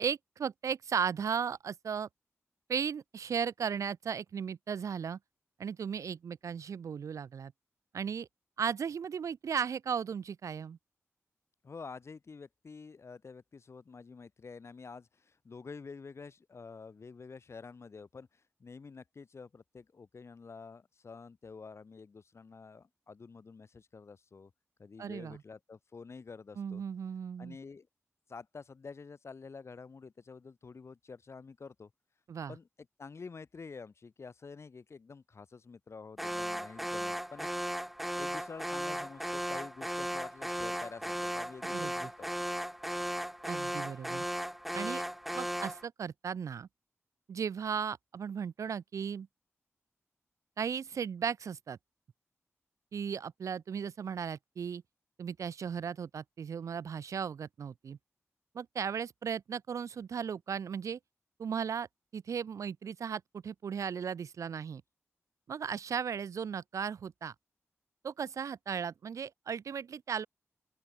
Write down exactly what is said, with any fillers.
एक फक्त एक साधा असं पेन शेअर करण्याचा एक निमित्त झालं आणि तुम्ही एकमेकांशी बोलू लागलात आणि आजही मग ती मैत्री आहे का हो तुमची कायम? हो, आजही ती व्यक्ती अ, त्या व्यक्तीसोबत माझी मैत्री आहे आणि आम्ही आज दोघंही वेगवेगळ्या श अ, वेगवेगळ्या शहरांमध्ये आहोत. पण नेहमी नक्कीच अ, प्रत्येक ओकेजनला, सण, त्योहार आम्ही एक दुसऱ्यांना अधून-मधून मेसेज करत असतो. कधी अरे वेळ वाह! भेटला तर फोनही करत हं, असतो हं, हं, हं, हं. आणि आता सध्याच्या ज्या चाललेल्या घडामोडी आहेत त्याच्याबद्दल थोडी बहुत चर्चा आम्ही करतो. वाह! पण एक चांगली मैत्री आहे आमची, की असं नाही की की एकदम खासच मित्र आहोत, एकदम नाही पण पण एक एक दुसऱ्याला चांगलं समजतो. काही गोष्टी असं वाटलं शेअर करायसारख्या, तर आम्ही एक दुसऱ्याला अगदी. देत असतो. अगदी बरोबर. आणि मग असं करताना जेव्हा आपण म्हणतो ना, की काही सेटबॅक्स असतात, की आपला तुम्ही जसं म्हणालात, की तुम्ही त्या शहरात होतात, तिथे तुम्हाला भाषा अवगत नव्हती. मग त्यावेळेस प्रयत्न करून सुद्धा लोकां म्हणजे तुम्हाला तिथे मैत्रीचा हात कुठे पुढे आलेला दिसला नाही. मग अशा वेळेस जो नकार होता, तो कसा हाताळलात? म्हणजे अल्टिमेटली त्या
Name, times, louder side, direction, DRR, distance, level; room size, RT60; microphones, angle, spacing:
voice 1, 0.0-2.1 2.7-5.2 5.6-7.5 7.9-8.3 8.6-10.8 25.0-25.4 26.6-27.6 32.3-32.5 41.7-41.9 43.5-44.2 44.7-45.0 45.3-46.7 47.3-49.3 50.6-51.8 52.9-54.8 55.2-58.0 58.5-61.0 61.4-61.9 62.1-64.8 65.5-67.3 68.0-70.3, right 7 dB, 85° right, 0.9 m, -36 dB
voice 2, 11.6-24.5 24.8-26.8 27.4-27.9 28.3-31.9 32.5-37.5 38.2-42.3, left 4 dB, 60° left, 7.9 m, -48 dB
Alarm, 36.2-45.9, equal, 5° right, 0.4 m, -36 dB
open air
wide cardioid pair, 80°, 5 cm